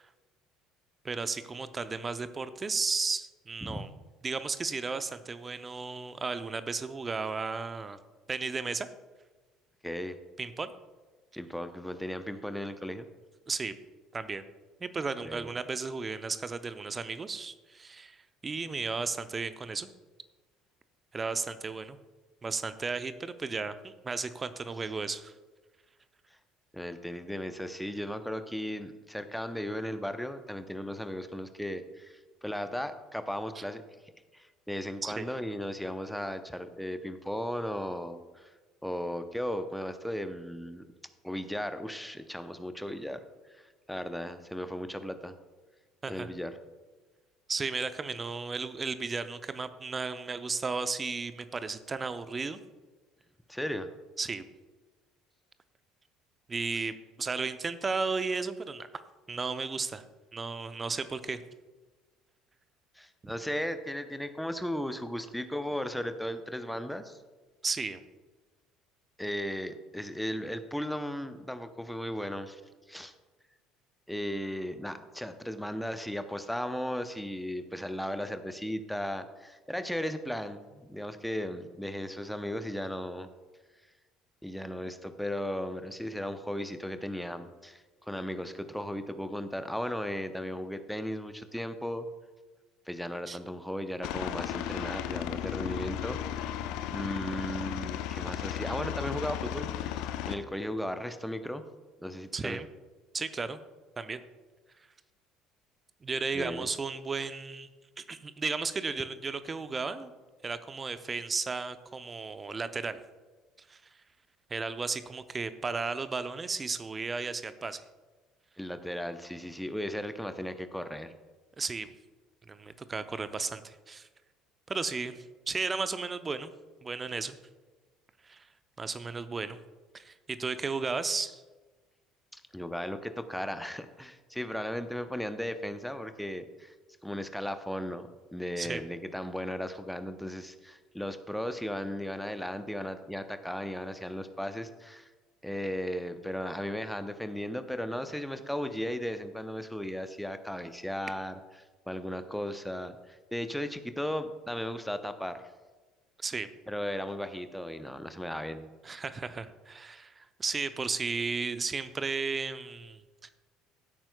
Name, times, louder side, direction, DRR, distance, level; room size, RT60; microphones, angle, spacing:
voice 1, 1.0-3.9 4.2-8.0 8.3-8.9 10.4-10.7 13.5-13.7 14.1-14.4 14.8-18.2 18.4-19.9 21.1-22.0 22.4-25.3 35.0-35.2 46.0-46.3 47.5-52.6 54.2-54.4 56.5-58.9 59.3-60.0 60.3-61.4 63.2-63.3 67.6-68.0 93.3-93.4 102.3-102.7 103.1-103.6 104.0-104.2 106.0-107.7 108.0-110.1 110.4-113.0 113.7-113.8 114.5-117.8 121.6-121.9 122.5-124.1 124.7-125.2 125.5-126.5 126.8-127.4 128.2-128.5 128.8-129.6 129.9-131.4 138.6-138.8 156.2-156.5 158.8-163.3, right 4 dB, 25° right, 12 dB, 0.7 m, -34 dB
voice 2, 9.8-10.2 11.4-13.1 15.2-15.5 26.7-33.8 34.3-38.5 38.8-40.8 41.2-43.2 43.5-45.4 46.1-46.6 53.5-53.9 56.7-56.9 63.0-67.2 69.2-72.6 72.9-73.1 74.1-83.3 84.4-92.1 92.9-96.5 96.9-100.0 100.3-101.6 102.0-102.6 106.3-106.7 118.6-121.1 132.3-136.7 137.0-145.1 145.4-151.4 151.9-155.4 156.7-158.7, equal, ahead, 9 dB, 0.7 m, -36 dB
Aircraft, 94.0-100.3, left 11 dB, 60° left, 0.5 m, -35 dB
15.5 x 8.7 x 2.3 m, 1.3 s
figure-of-eight pair, 60°, 0 cm